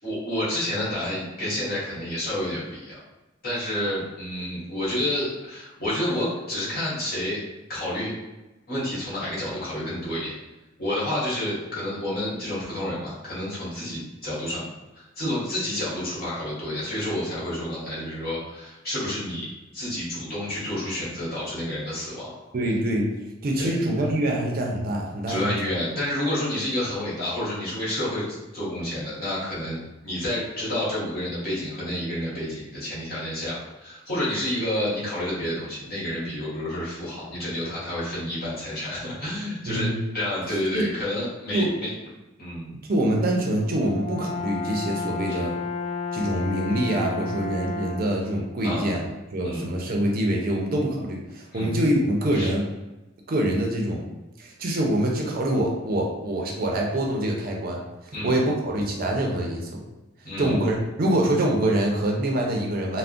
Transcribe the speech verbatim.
我我之前的答案跟现在可能也稍微有点不一样，但是嗯，我觉得我觉得我只是看谁考虑问题从哪一个角度考虑更多一点。我的话就是可能我们这种普通人嘛，可能从自己角度上，自从自己角度出发考虑多一点，所以说我才会说刚才就是说，是不是你自己主动去做出选择导致那个人的死亡？对对对，其实对。主观意愿还是占很大很大主要意愿，但是如果说你是一个很伟大，或者说你是为社会做贡献的，那可能你在知道这五个人的背景和那一个人的背景的前提条件下，或者你是一个你考虑的别的东西，那个人比如比如说是富豪，你拯救他，他会分你一半财产，就是嗯，这样。对对对，可能没就没嗯就我们单纯就我们不考虑这些所谓的这种名利啊，或者说人人的这种贵啊贱，说什嗯么社会地位这些我们都不考虑，我们就以我们个人个人的这种，就是我们只考虑我我我我来拨动这个开关，我也嗯不考虑其他任何因素。这五个嗯。人，如果说这五个人和另外那一个人完。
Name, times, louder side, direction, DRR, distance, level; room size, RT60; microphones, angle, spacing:
voice 1, 0.0-3.0 3.4-7.4 7.7-8.1 8.7-10.4 10.8-14.6 14.9-19.5 19.7-22.3 23.6-23.8 25.3-41.9 42.4-42.7 45.3-45.4 48.6-48.9 49.4-49.7 51.5-51.7 52.3-52.5 58.1-58.3 60.2-60.6, left 1 dB, 55° left, -9 dB, 1.5 m, -29 dB
voice 2, 22.5-23.1 23.4-25.5 39.7-40.0 40.7-40.9 41.5-41.7 42.9-45.6 46.1-52.6 53.3-54.1 54.4-57.8 58.2-59.8 60.4-63.0, right 1 dB, 50° right, 0 dB, 0.5 m, -25 dB
Brass instrument, 43.8-48.2, left 3 dB, 30° left, 0.3 m, -31 dB
3.5 x 2.1 x 2.5 m, 1.0 s
head